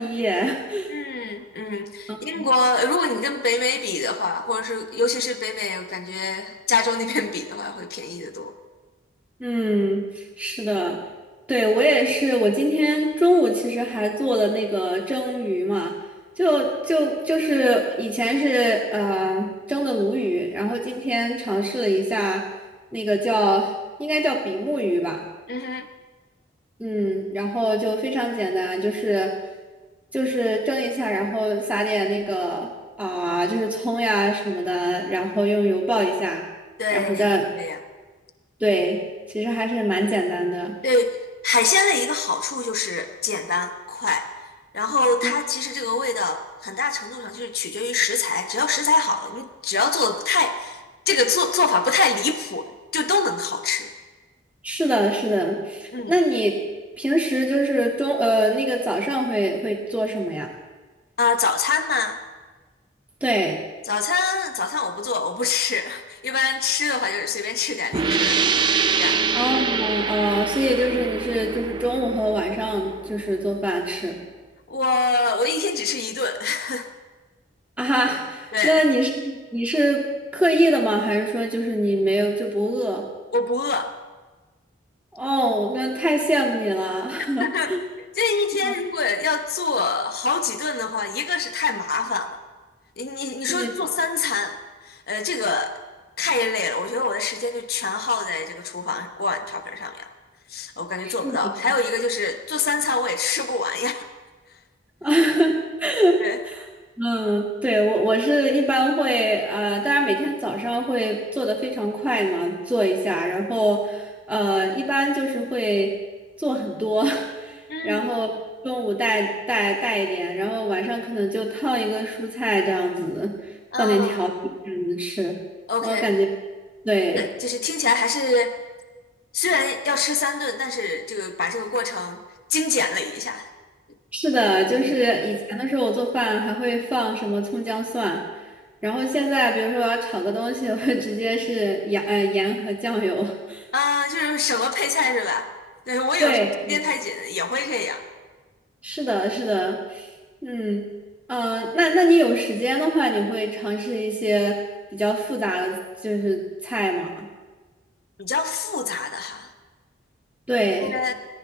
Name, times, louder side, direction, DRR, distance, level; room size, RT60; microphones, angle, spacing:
voice 1, 0.0-0.9 2.1-2.5 9.4-11.0 11.5-15.9 16.4-22.4 22.9-23.7 24.0-25.2 26.8-29.3 30.1-32.7 33.0-36.4 36.9-37.4 38.6-39.0 39.3-40.8 45.2-45.3 54.6-56.5 57.0-60.5 63.2-63.6 69.3-74.2 77.8-80.0 80.3-83.0 85.1-87.8 88.6-88.7 93.5-93.7 101.0-101.4 105.0-106.2 106.5-106.6 107.0-115.9 116.4-117.5 117.8-118.4 118.6-123.4 123.8-124.3 124.6-125.4 125.8-126.3 126.8-127.2 134.1-138.2 138.8-143.6 146.2-146.8 148.8-150.1 150.4-150.9 151.3-154.6 154.9-157.3 160.5-161.0, equal, 10° right, 0 dB, 2.1 m, -23 dB
voice 2, 0.9-8.5 25.5-25.9 36.8-37.3 37.5-37.8 40.8-41.2 41.4-44.3 44.7-53.9 55.9-56.1 61.2-62.2 63.9-68.4 68.9-69.2 74.7-76.9 78.5-78.9 83.3-83.9 87.4-87.8 88.2-92.4 93.0-94.6 94.9-95.8 96.2-100.1 100.5-104.1 106.2-106.4 117.7-118.1 123.7-124.3 125.7-126.1 127.1-128.6 129.3-132.2 132.5-133.5 134.9-135.0 143.7-145.5 145.9-146.4 146.7-148.0 158.2-159.5 160.8-161.1, left 4 dB, 55° left, 8 dB, 0.9 m, -24 dB
sound 1, 67.9-73.4, right 5 dB, 25° right, 0.4 m, -24 dB
21.5 x 18.5 x 3.3 m, 1.3 s
head